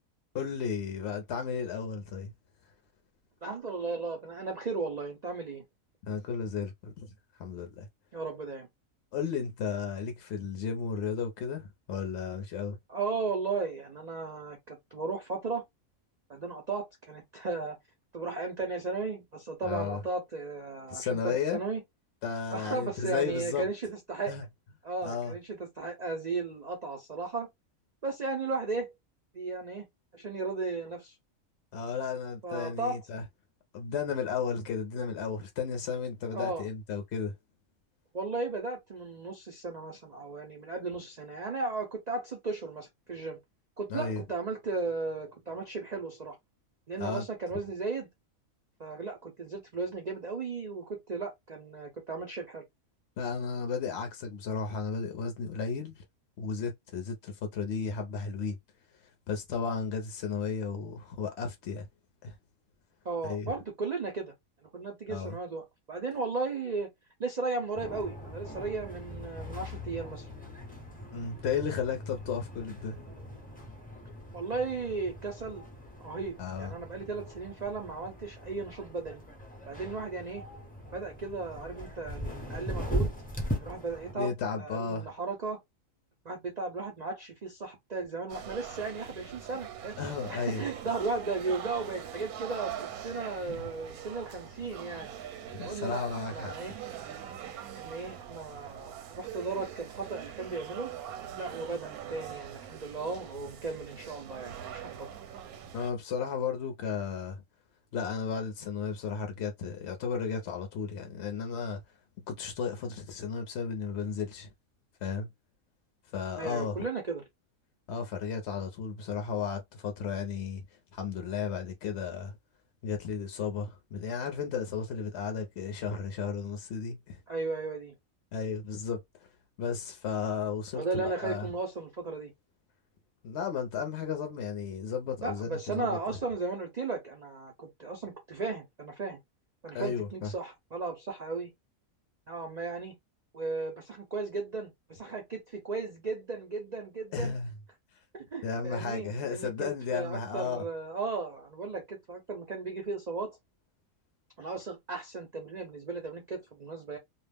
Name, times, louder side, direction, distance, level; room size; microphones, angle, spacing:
voice 1, 0.3-2.3 6.1-7.1 7.4-7.9 9.1-12.8 19.6-20.0 20.9-21.6 22.2-23.7 24.3-24.4 25.0-25.3 31.7-33.2 33.7-37.3 43.9-44.2 47.0-47.2 53.2-56.0 56.4-58.6 59.3-61.9 62.2-62.3 63.2-63.5 65.1-65.4 71.1-73.0 76.4-76.7 84.1-85.1 90.0-90.6 93.5-93.7 95.5-96.6 105.7-107.4 107.9-111.8 112.3-114.5 115.0-115.3 116.1-116.8 117.9-120.6 120.9-122.3 122.8-127.2 128.3-129.0 129.6-131.5 133.2-136.2 139.7-140.3 147.1-147.5 148.4-150.6, left 6 dB, 60° left, 0.7 m, -34 dB
voice 2, 3.4-5.6 8.1-8.7 12.9-15.6 16.3-17.8 18.1-21.8 22.5-24.4 24.8-27.5 28.0-28.9 29.3-29.9 30.1-31.1 32.4-33.0 36.3-36.7 38.1-43.4 43.8-46.4 46.9-48.1 48.8-52.6 63.0-64.3 64.7-66.9 67.2-70.3 74.3-75.6 76.0-79.2 79.7-80.4 80.9-83.1 83.5-84.3 84.6-85.6 86.2-90.0 90.3-95.1 95.6-96.7 97.8-100.9 101.4-105.1 116.4-117.2 127.3-128.0 130.7-132.3 135.2-139.2 139.6-141.5 142.3-142.9 143.3-147.4 148.1-153.4 154.4-157.0, right 4 dB, 55° right, 0.4 m, -35 dB
sound 1, 67.7-84.1, equal, 10° left, 0.5 m, -40 dB
sound 2, 88.3-105.9, right 9 dB, 85° right, 1.1 m, -43 dB
2.4 x 2.0 x 3.3 m
omnidirectional pair, 1.5 m